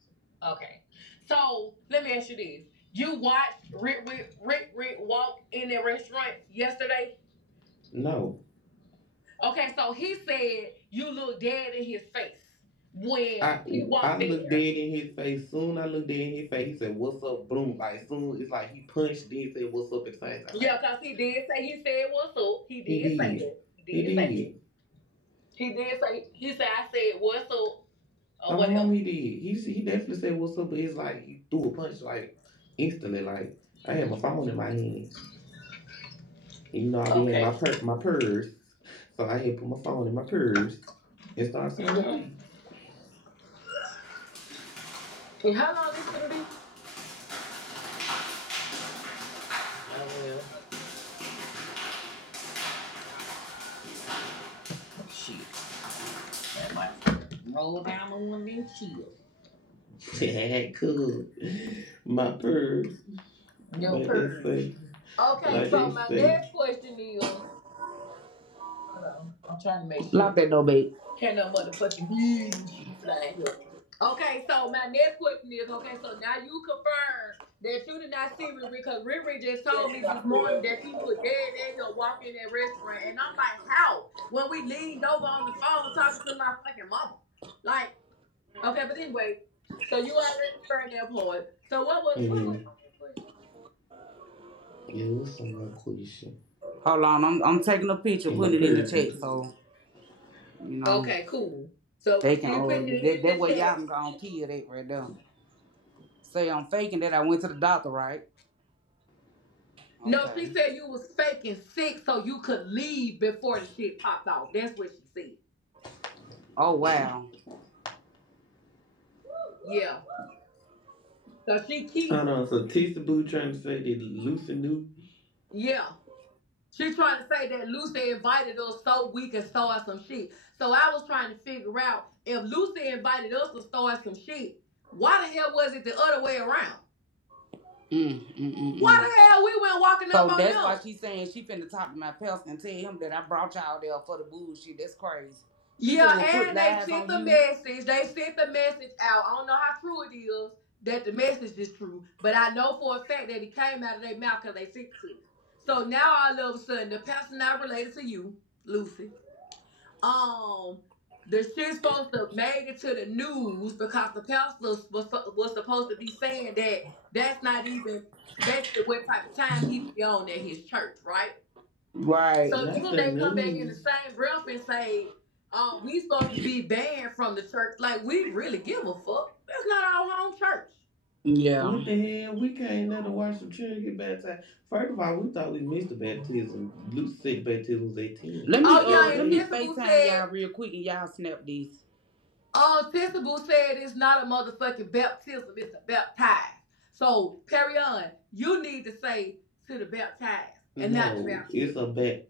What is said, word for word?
Okay. So let me ask you this. You watched Rick Rick Rick, Rick walk in that restaurant yesterday? No. Okay, so he said you look dead in his face when I, he walked I looked dead in his face. Soon I looked dead in his face. He said, "What's up?" Boom. Like soon it's like he punched. Then said, "What's up?" at the same time. Yeah, cause he did say he said, "What's up?" He did, he did. say that. He did, he did say it. He did say. He said, "I said, what's up?" Or whatever. He did. He he definitely said, "What's up?" But it's like he threw a punch like instantly. Like I had my phone in my hand. You know, I be okay. in my pur- my purse. So I had put my phone in my purse and started saying, mm-hmm. And how long is it going to be? Oh, well. Shit. That might roll down on one of them shields. Yeah, cool. My purse. Your like purse. Okay, like so my say. next question is... I'm trying to make sure. Lock that door, babe. Can't no motherfucking bees flying here. Okay, so my next question is, okay, so now you confirm that you did not see Riri because Riri just told me this morning that you were dead and you're walking in that restaurant. And I'm like, how? When we leaned over on the phone talking to my fucking mama. Like, okay, but anyway, so you already confirmed that part. So what was mm-hmm. what was the question? Yeah, what's some question? Hold on, I'm I'm taking a picture, putting it in the chat, so you know. Okay, cool. So they can oh, that, that way y'all can go on kill that right there. Say I'm faking that I went to the doctor, right? Okay. No, she said you was faking sick so you could leave before the shit popped off. That's what she said. Oh wow. Yeah. So she keeps. I know. So Tisa Boo trying to say that Lucy knew. Yeah. She's trying to say that Lucy invited us so we could start some shit. So I was trying to figure out if Lucy invited us to start some shit, why the hell was it the other way around? Mm, mm, mm, why the hell we went walking so up on them? So that's why she's saying she finna talk to my pals and tell him that I brought y'all there for the bullshit. That's crazy. She yeah, and they sent the you. message. They sent the message out. I don't know how true it is that the message is true, but I know for a fact that it came out of their mouth because they sent it. So now all of a sudden, the pastor not related to you, Lucy. Um, the shit's supposed to make it to the news because the pastor was, was supposed to be saying that that's not even basically what type of time he be on at his church, right? Right. So then they come back in the same breath and say, um, we supposed to be banned from the church. Like, we really give a fuck. That's not our home church. Yeah. What the hell? We can't let her watch some children get baptized. First of all, we thought we missed the baptism. Lucy said the baptism was eighteen. Let me, oh, yeah, uh, let me FaceTime y'all real quick and y'all snap these. Oh, Tissa Boo said it's not a motherfucking baptism, it's a baptize. So, Perry on, you need to say to the baptized and no, not the baptized. It's a baptize.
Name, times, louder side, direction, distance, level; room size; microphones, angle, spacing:
voice 1, 1.0-2.6 2.9-7.1 9.4-12.3 12.9-13.5 13.8-14.6 20.5-23.5 23.9-24.5 25.6-27.7 28.4-28.9 35.1-35.2 35.5-36.2 36.5-36.6 37.0-37.5 41.8-42.2 43.6-44.6 45.4-46.4 48.6-48.7 49.9-51.2 53.1-53.2 53.5-53.8 55.0-55.4 56.5-59.1 63.7-64.5 65.2-67.4 68.9-70.3 71.2-73.5 74.0-77.3 77.6-84.0 84.3-87.1 87.6-87.9 88.6-89.3 89.9-91.4 91.7-92.6 93.0-93.1 100.8-101.7 102.1-103.7 110.0-114.9 115.2-115.3 119.7-120.0 121.5-122.1 125.5-125.9 126.7-130.3 130.6-132.0 132.3-134.5 134.9-136.8 138.8-140.8 145.8-150.5 150.8-155.1 155.7-158.3 158.7-159.1 160.0-160.8 161.3-166.8 167.1-168.0 168.5-171.3 172.5-175.1 175.5-180.6 188.6-190.2 192.5-196.5 197.0-199.3 199.7-200.5 200.8-201.7, left 2 dB, 55° left, 1.9 m, -27 dB
voice 2, 7.9-8.3 13.4-20.7 22.9-23.4 23.9-24.5 28.5-32.2 32.8-33.5 33.8-35.0 36.7-38.5 38.8-40.7 41.4-42.2 42.7-43.1 58.6-58.7 60.0-63.1 63.8-65.2 65.5-66.4 92.1-92.6 94.9-96.3 98.3-99.0 100.2-100.5 105.0-105.1 115.8-116.4 116.8-117.1 117.5-117.6 122.1-124.8 172.5-173.7 181.6-188.5 188.9-189.4 200.8-202.1, left 1 dB, 25° left, 2.9 m, -30 dB
sound 1, 44.0-57.1, equal, 5° left, 3.7 m, -39 dB
voice 3, 67.2-69.1 69.4-69.5 70.1-71.2 71.7-71.8 72.1-73.3 74.6-74.8 75.8-76.2 78.4-78.5 79.7-81.3 81.8-81.9 82.6-83.1 84.2-84.3 84.5-84.6 84.9-85.1 85.4-86.0 87.4-87.5 88.5-88.7 89.7-90.0 90.2-90.3 93.5-95.7 96.6-99.5 100.6-101.1 102.2-105.1 106.3-108.2 110.0-110.4 116.6-117.3 119.2-120.3 137.3-139.0 140.1-145.3 145.9-147.4 154.9-155.0 159.3-159.5 161.8-161.9 163.4-163.5 167.7-167.8 168.4-168.8 169.5-169.9 171.9-172.5 176.2-176.5 178.2-178.3 181.2-181.9 186.2-186.3 188.5-191.7, right 2 dB, 30° right, 0.7 m, -28 dB
7.3 x 6.6 x 4.4 m
head